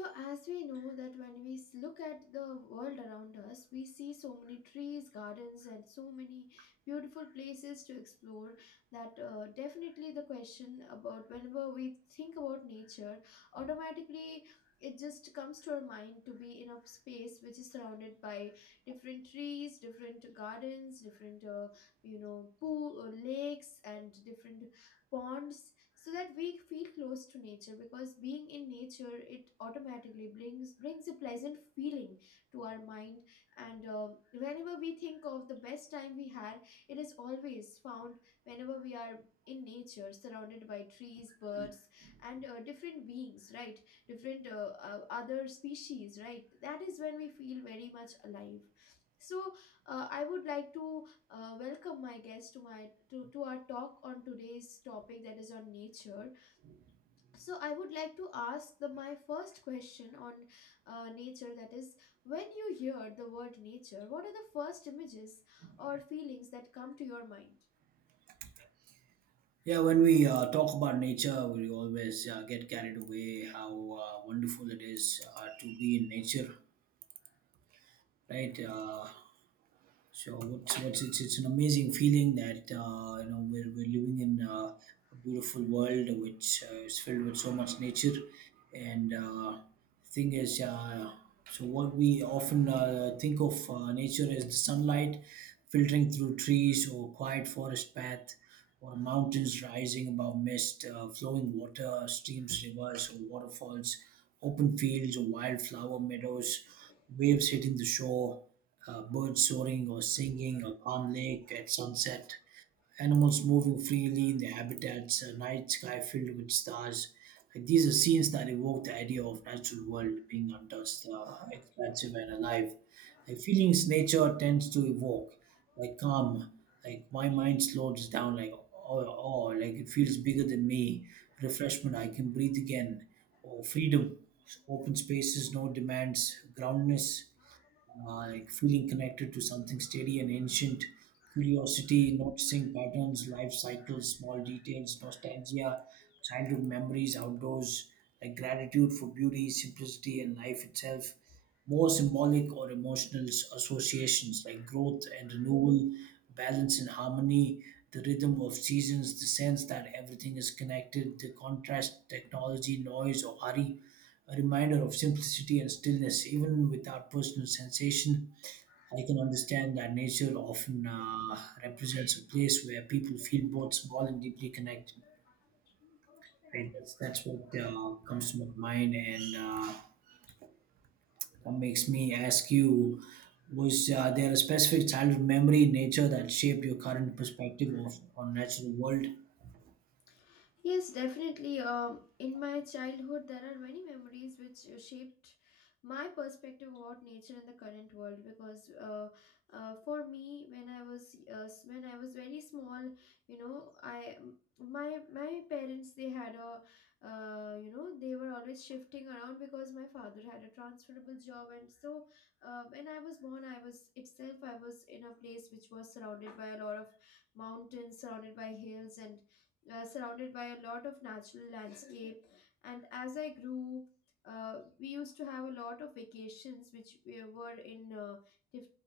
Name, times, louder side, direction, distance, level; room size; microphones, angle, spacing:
voice 1, 0.0-56.6 57.3-67.5 98.5-98.7 98.9-99.1 102.4-102.5 106.8-107.0 110.2-110.7 111.5-111.7 119.8-120.0 121.1-121.7 123.1-123.4 125.7-125.8 133.3-133.4 137.4-138.1 141.2-141.4 143.3-143.4 143.8-144.0 144.4-144.7 145.0-145.3 153.9-154.1 154.5-154.7 155.3-155.5 168.7-169.1 170.9-171.0 171.7-171.9 172.3-172.4 175.0-175.4 175.8-176.6 177.0-177.7 178.1-178.3 180.3-180.4 187.2-187.3 187.7-187.8 188.3-188.6 190.1-204.3 204.6-213.8 214.2-223.8 224.2-228.7, left 7 dB, 70° left, 0.5 m, -44 dB
voice 2, 69.7-76.6 78.3-79.2 80.1-84.8 85.2-89.6 90.1-91.2 91.5-98.2 98.5-104.0 104.4-108.4 108.8-112.6 113.0-125.3 125.8-126.5 126.8-133.0 133.4-134.2 134.5-137.2 137.5-137.6 137.9-140.9 141.4-147.8 148.2-151.1 151.7-163.8 164.3-168.6 168.9-174.8 176.5-179.9 181.4-189.2, right 10 dB, 60° right, 0.4 m, -32 dB
2.6 x 2.5 x 2.4 m
cardioid pair, 110°, 17 cm